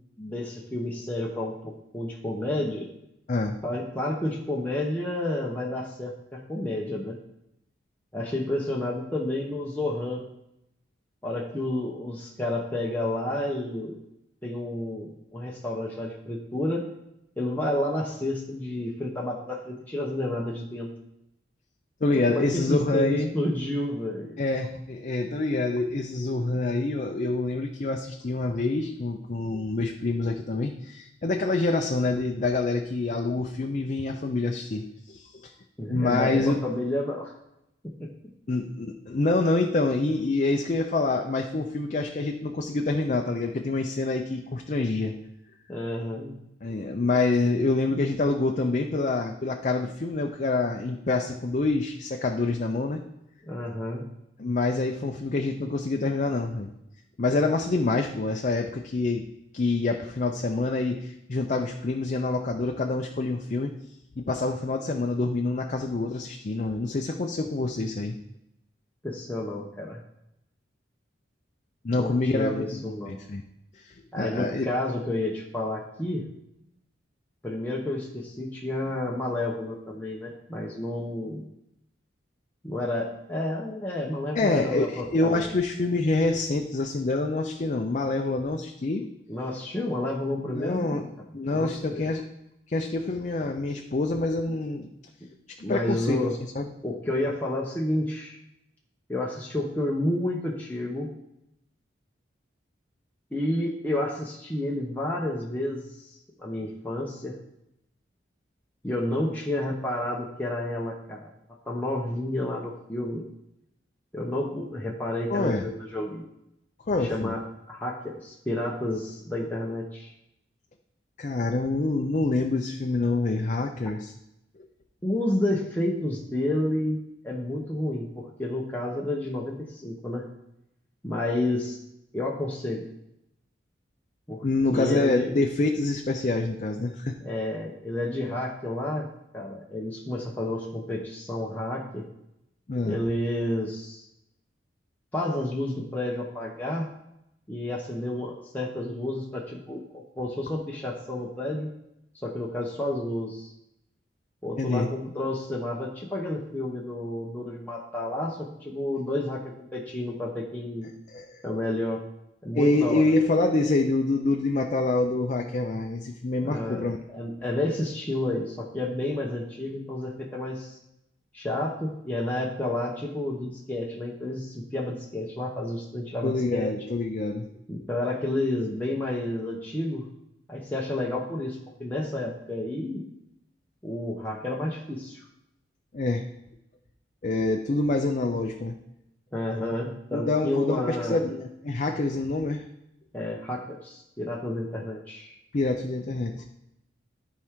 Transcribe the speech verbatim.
desse filme sério para um, um de comédia, é. Claro que o de comédia vai dar certo porque é comédia, né? Achei impressionado também no Zohan. A hora que o, os caras pegam lá e tem um, um restaurante lá de fritura, ele vai lá na cesta de fritar batata frita e tira as granadas de dentro. Tô ligado, esse Zohan aí... explodiu, velho. É, é, tô ligado, esse Zohan aí, eu, eu lembro que eu assisti uma vez com, com meus primos aqui também. É daquela geração, né, de, da galera que aluga o filme e vem a família assistir. Mas... a família não. Não, não, então, e, e é isso que eu ia falar, mas foi um filme que acho que a gente não conseguiu terminar, tá ligado? Porque tem uma cena aí que constrangia. Uhum. É, mas eu lembro que a gente alugou também pela, pela cara do filme, né? O cara em pé assim, com dois secadores na mão, né? Uhum. Mas aí foi um filme que a gente não conseguiu terminar, não. Né? Mas era massa demais, pô, essa época que, que ia pro final de semana e juntava os primos, ia na locadora, cada um escolhia um filme e passava o final de semana dormindo um na casa do outro assistindo. Não sei se aconteceu com você isso aí. Aconteceu não, cara. Não, não comigo era isso, não. Isso aí. Ah, no é, caso que eu ia te falar aqui, primeiro que eu esqueci, tinha Malévola também, né? Mas não, não era... É, é Malévola... É, eu acho que os filmes recentes assim dela eu não assisti, não. Malévola não assisti. Não assistiu? Malévola o primeiro? Não, não assisti. Quem, quem assistiu foi minha, minha esposa, mas eu não... Acho que preconceito, assim, sabe? O que eu ia falar é o seguinte... Eu assisti um filme muito antigo e eu assisti ele várias vezes na minha infância e eu não tinha reparado que era ela, cara. Ela tá novinha lá no filme. Eu não reparei que era ela no jogo. Qual é? Chama Hackers, Piratas da Internet. Cara, eu não, não lembro desse filme não, velho. Hackers? Os defeitos dele... é muito ruim, porque no caso era de noventa e cinco, né? Mas eu aconselho. No caso é defeitos especiais, no caso, né? É, ele é de hack lá, cara. Eles começam a fazer umas competição hack. Hum. Eles fazem as luzes do prédio apagar e acender uma, certas luzes para tipo, como se fosse uma pichação no prédio, só que no caso só as luzes. Outro lá controla o sistema, tipo aquele filme do Duro de Matar lá, só que tipo dois hackers competindo pra ter quem é o melhor. É muito eu, eu ia falar desse aí, do, do Duro de Matar lá, do hacker lá. Esse filme me marcou é, pra mim. É, é nesse estilo aí, só que é bem mais antigo, então os efeitos é mais chato. E é na época lá, tipo, do disquete, né? Então eles enfiavam disquete lá, faziam os estudantes tiravam disquete. Tô ligado. Então era aqueles bem mais antigos. Aí você acha legal por isso, porque nessa época aí o hack era mais difícil. É. É tudo mais analógico, né? Aham. Uhum. Vou dar, um, vou dar uma pesquisadinha. É Hackers o nome, é? É, Hackers. Piratas da Internet. Piratas da Internet.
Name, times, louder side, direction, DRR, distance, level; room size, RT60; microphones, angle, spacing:
voice 1, 0.2-2.9 3.6-7.2 8.1-10.2 11.2-14.0 14.4-16.9 17.4-20.9 22.1-24.4 35.8-37.3 37.8-38.1 45.7-46.4 53.5-54.1 69.0-70.0 71.9-73.2 74.1-76.3 77.4-81.4 82.6-85.4 89.3-91.0 91.5-92.0 95.2-95.3 95.6-96.4 96.8-98.4 99.1-101.1 103.3-107.3 108.8-111.3 111.7-113.2 114.1-116.2 117.1-117.4 117.7-120.1 125.0-127.0 127.2-130.2 131.0-131.8 132.1-132.9 134.3-134.4 134.7-135.4 137.2-139.1 139.3-142.0 142.9-144.1 145.1-146.9 147.5-151.7 152.2-153.5 154.4-160.9 161.4-162.0 162.4-163.1 166.4-170.8 171.3-176.7 177.7-180.1 180.5-183.0 183.8-185.2 189.3-191.2 193.1-195.4, left 1 dB, 10° left, -3 dB, 0.8 m, -30 dB
voice 2, 22.0-23.3 24.4-35.5 35.9-36.6 38.5-45.1 46.6-53.0 54.4-56.7 57.2-59.2 59.5-63.7 64.2-68.2 71.8-73.4 73.7-74.7 84.4-89.0 90.5-91.0 91.3-92.2 92.7-94.9 95.7-96.6 115.3-115.6 116.9-117.4 121.2-124.1 134.4-137.2 142.7-143.0 154.6-154.9 161.1-161.4 162.5-167.0 176.2-177.5 185.9-186.2 187.2-188.8 190.1-192.7 195.5-196.4, left 2 dB, 40° left, 3 dB, 0.5 m, -26 dB
13.0 x 4.6 x 3.7 m, 0.83 s
head